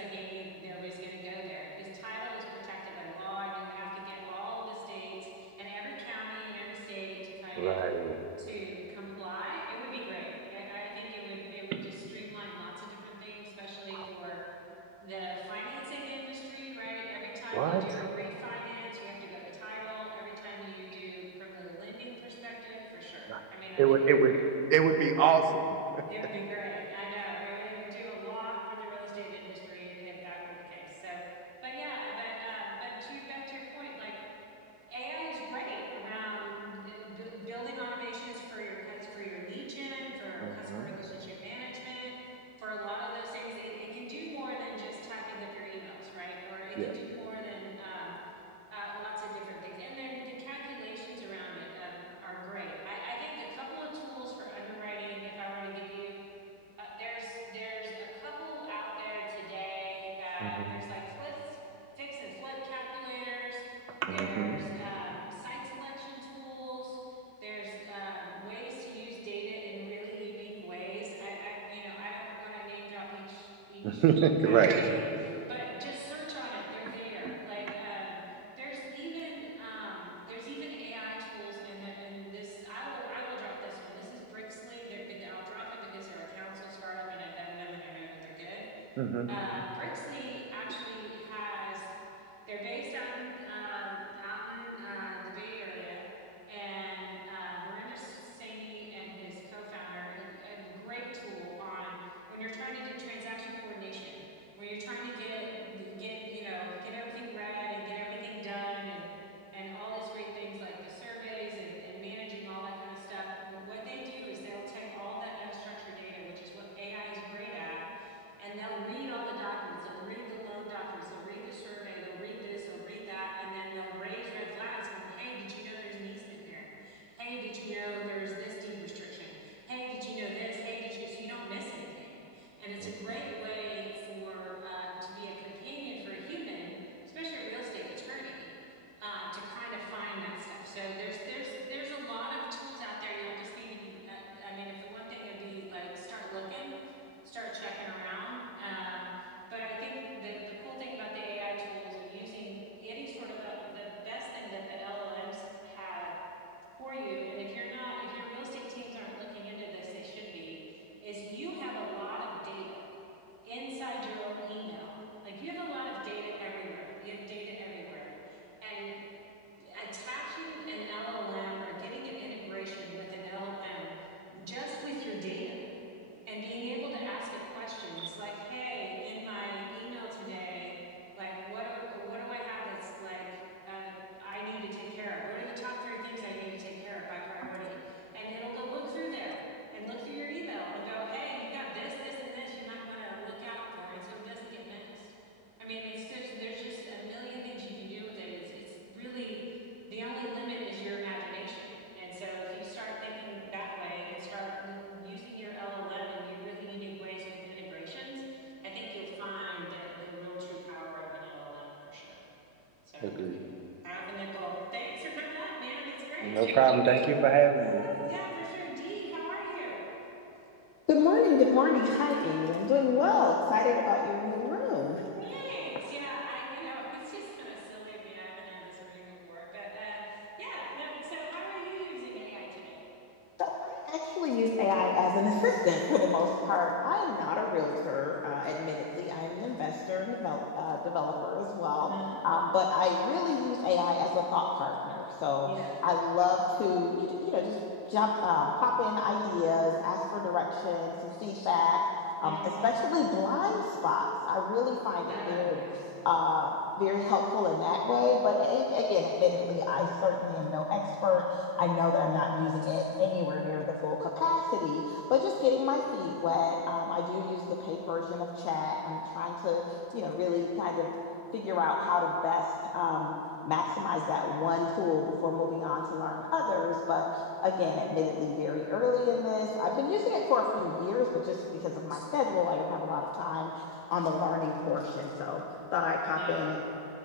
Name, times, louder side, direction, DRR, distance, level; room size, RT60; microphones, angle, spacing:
voice 1, 0.0-7.8 8.4-14.4 15.0-23.8 24.2-24.4 26.1-31.2 31.6-34.1 34.9-42.2 42.6-48.1 48.7-56.2 56.8-61.6 62.0-63.8 64.1-74.0 74.4-88.7 89.3-96.1 96.5-104.2 104.6-109.1 109.5-136.7 137.1-147.0 147.2-156.1 156.8-162.9 163.4-165.0 165.2-169.0 169.6-173.9 174.3-175.7 176.2-180.7 181.2-189.4 189.7-195.1 195.6-212.2 212.8-213.4 213.8-216.8 217.5-219.8 222.2-222.4 225.2-232.8 241.8-242.2 245.4-245.7 251.1-251.3 252.2-252.7 255.1-255.7 262.6-262.7 281.9-282.1 286.1-286.4, right 1 dB, 50° right, -5 dB, 3.5 m, -41 dB
voice 2, 7.6-8.1 13.9-14.1 17.5-18.1 23.3-23.4 23.8-24.3 24.7-26.0 40.4-40.9 46.8-46.9 60.4-60.7 64.0-64.6 73.8-74.8 89.0-89.3 132.8-132.9 213.0-213.4 216.2-217.9, right 7 dB, 90° right, 7 dB, 3.2 m, -26 dB
voice 3, 220.9-225.0 233.4-241.9 242.2-245.5 245.8-247.6 247.9-251.8 252.2-255.6 256.1-270.9 271.3-273.2 273.4-285.4 285.7-286.6, left 5 dB, 90° left, 0 dB, 2.2 m, -29 dB
12.5 x 7.1 x 9.9 m, 3.0 s
omnidirectional pair, 5.4 m